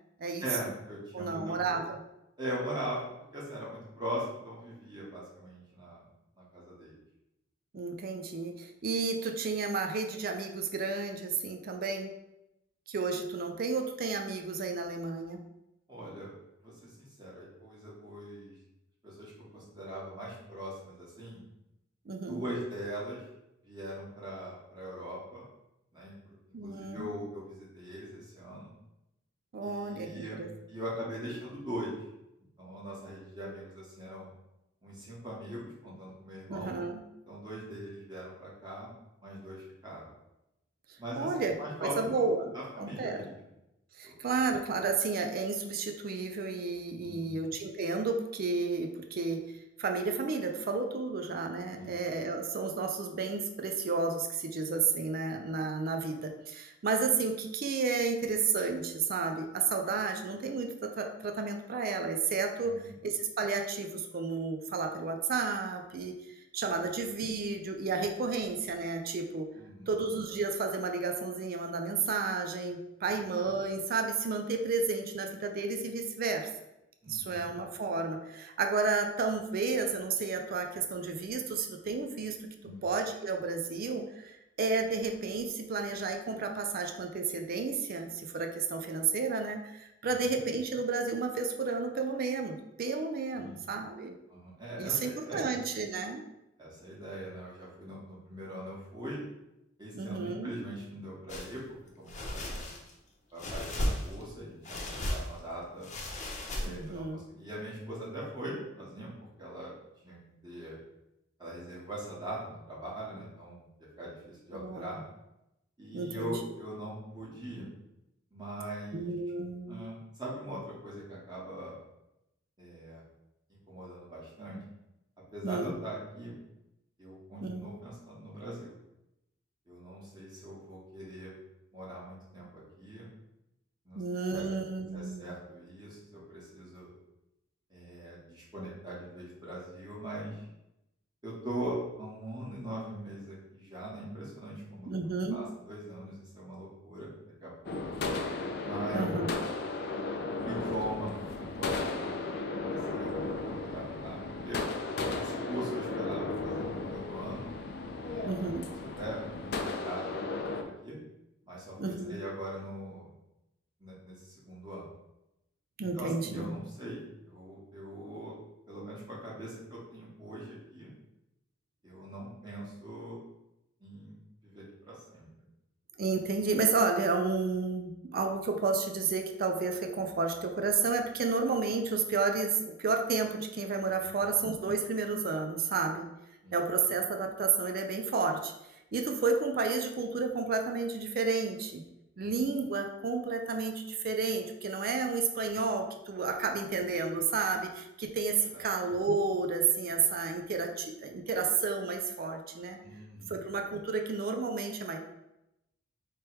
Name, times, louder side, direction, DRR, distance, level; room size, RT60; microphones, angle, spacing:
voice 1, 0.4-1.8 2.4-6.0 6.3-6.9 15.9-16.3 16.6-18.6 19.0-21.4 22.2-23.3 23.6-25.4 25.9-26.3 26.6-28.7 29.6-30.4 30.7-32.0 32.6-34.3 34.8-36.7 37.3-38.9 39.2-40.1 41.0-41.3 41.6-43.3 44.0-44.5 47.0-47.3 51.7-51.9 62.6-62.9 69.6-69.9 73.0-73.2 77.0-77.5 82.6-82.8 90.0-90.4 93.3-93.6 94.3-95.5 96.6-99.2 99.8-102.7 103.3-105.9 106.6-109.7 110.0-110.7 111.4-113.6 114.0-115.0 115.8-117.7 118.3-119.1 119.7-121.8 122.6-123.0 123.7-124.6 125.3-126.4 127.0-128.7 129.7-131.3 131.7-133.1 133.8-134.0 134.3-134.5 134.9-136.9 137.7-140.4 141.2-144.9 145.3-147.1 147.4-147.8 148.6-149.3 150.3-152.2 152.6-154.6 155.1-157.5 158.0-161.0 161.4-163.1 163.8-164.8 165.8-168.3 168.7-170.9 171.8-173.2 173.8-174.2 174.4-175.3 184.0-184.3 186.4-186.5 192.1-192.3 198.5-198.6 202.8-203.4, right 1 dB, 25° right, -5 dB, 1.4 m, -41 dB
voice 2, 1.1-2.0 7.7-12.1 12.9-15.4 22.1-22.4 26.5-27.1 29.5-30.5 36.5-37.0 41.2-41.5 41.8-42.5 42.8-43.2 44.0-49.4 49.8-66.1 66.5-69.5 69.9-76.5 77.1-82.4 82.8-94.1 94.8-96.2 99.9-100.5 106.7-107.2 114.5-115.0 115.9-116.3 118.9-119.8 125.4-125.7 127.4-127.7 133.9-135.3 144.9-145.4 148.9-149.4 158.3-158.7 161.8-162.2 165.8-166.5 176.0-186.1 186.5-188.5 188.9-191.8 192.2-202.8 203.3-205.0, right 4 dB, 50° right, 5 dB, 0.4 m, -31 dB
sound 1, 101.3-101.5 102.1-102.9 103.4-104.3 104.6-105.4 105.8-107.0, left 1 dB, 40° left, 0.8 m, -35 dB
sound 2, 147.7-160.6, left 3 dB, 60° left, 0.4 m, -35 dB
3.3 x 3.1 x 4.5 m, 0.87 s
head